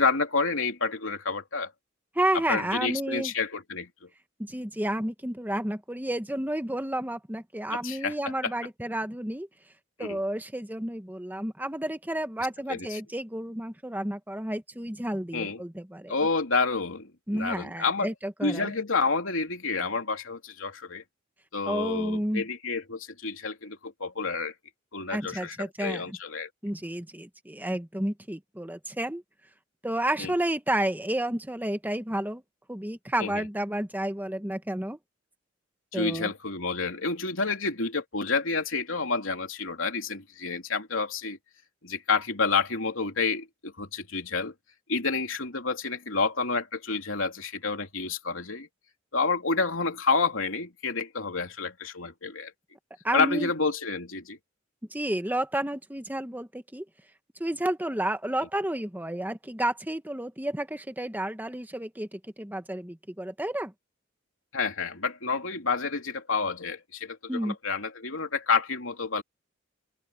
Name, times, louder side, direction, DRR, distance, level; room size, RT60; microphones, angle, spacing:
voice 1, 0.0-1.7 2.5-4.1 7.7-8.1 8.4-8.5 10.0-10.2 12.7-13.0 15.3-15.6 16.1-18.1 18.4-21.0 21.5-24.5 24.9-26.5 30.2-30.3 33.2-33.5 35.9-41.4 41.8-44.5 44.9-48.7 49.1-52.5 53.1-54.4 64.5-69.2, left 4 dB, 75° left, 3.3 m, -29 dB
voice 2, 2.1-3.3 4.4-9.5 10.0-16.1 17.3-18.7 21.6-22.4 25.1-26.2 26.6-29.2 29.8-32.4 32.7-35.0 35.9-36.3 53.0-53.5 54.9-56.8 57.4-63.7 67.3-67.5, right 1 dB, 10° right, 1.4 m, -31 dB
open air
head